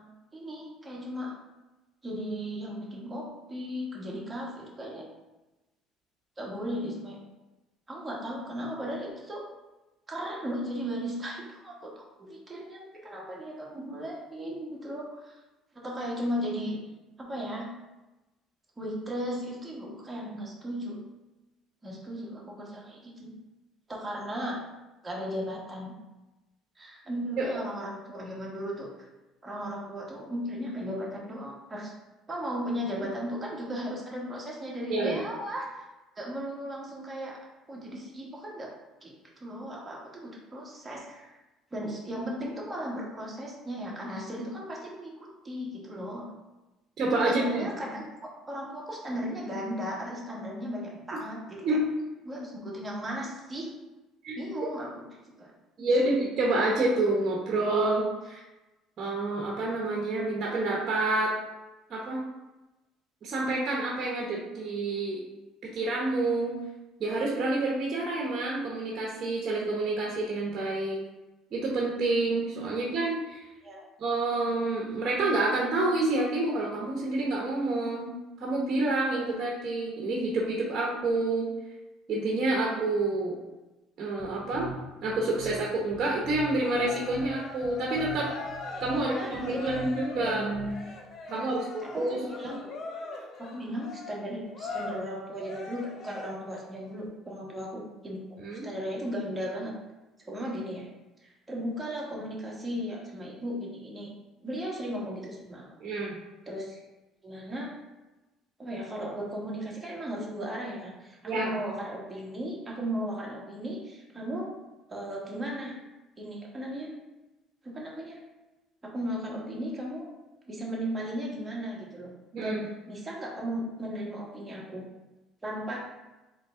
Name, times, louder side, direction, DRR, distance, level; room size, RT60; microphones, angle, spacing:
voice 1, 0.3-1.3 2.0-5.1 6.4-7.2 7.9-9.4 10.1-15.4 15.8-16.8 17.2-17.7 18.8-21.0 21.8-23.4 23.9-24.6 25.0-26.0 26.8-28.9 29.4-31.9 32.3-35.8 36.1-37.4 37.7-38.7 39.0-39.1 39.4-41.3 41.7-46.3 47.2-48.0 48.5-51.6 52.2-53.7 54.3-55.1 55.4-55.5 55.8-55.9 72.7-72.8 73.6-73.9 88.7-89.8 91.3-92.6 93.4-99.7 100.2-100.9 101.2-104.1 104.4-105.7 106.5-106.8 107.2-107.7 108.6-114.5 114.9-115.7 116.2-116.9 117.6-118.2 118.8-120.1 120.5-122.1 122.4-124.9 125.4-125.8, equal, 20° right, -3 dB, 1.5 m, -36 dB
voice 2, 34.9-35.2 47.0-47.4 51.6-51.8 54.2-54.4 55.8-58.4 59.0-61.3 61.9-62.2 63.2-65.2 65.7-66.5 67.0-71.0 71.5-73.4 74.0-78.1 78.4-81.5 82.1-83.4 84.0-84.7 85.0-88.3 88.8-90.8 91.3-92.2 98.4-98.7 105.8-106.2 111.2-111.5 122.3-122.6, right 2 dB, 50° right, -3 dB, 1.1 m, -28 dB
sound 1, 84.2-91.1, right 4 dB, 20° left, 1.3 m, -44 dB
Cheering, 86.5-96.6, left 3 dB, 50° left, 0.8 m, -41 dB
3.9 x 3.2 x 3.7 m, 1.1 s
supercardioid pair, 80°, 0 cm